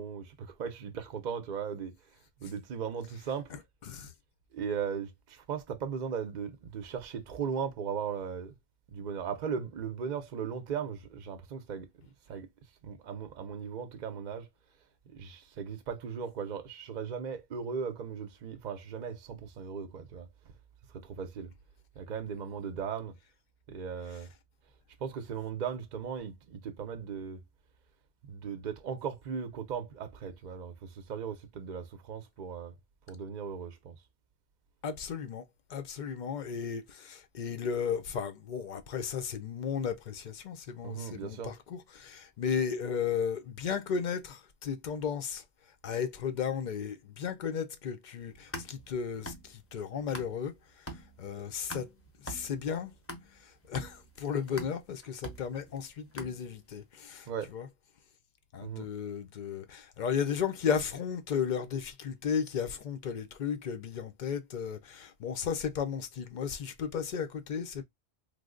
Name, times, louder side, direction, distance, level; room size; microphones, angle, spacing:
voice 1, 0.0-1.9 2.4-3.5 4.5-8.5 8.9-12.5 12.8-14.5 15.1-20.3 20.9-21.5 22.0-23.2 23.7-24.3 25.0-27.4 28.2-32.7 33.1-34.0 40.8-41.5 57.3-57.5 58.6-58.9, right 6 dB, 55° right, 0.6 m, -37 dB
voice 2, 34.8-35.4 35.7-45.4 45.8-51.9 52.2-52.9 53.4-57.7 58.5-67.8, left 7 dB, 55° left, 0.5 m, -34 dB
sound 1, 48.2-50.6 50.9-56.8, equal, 15° left, 0.6 m, -45 dB
3.1 x 2.0 x 3.6 m
omnidirectional pair, 1.1 m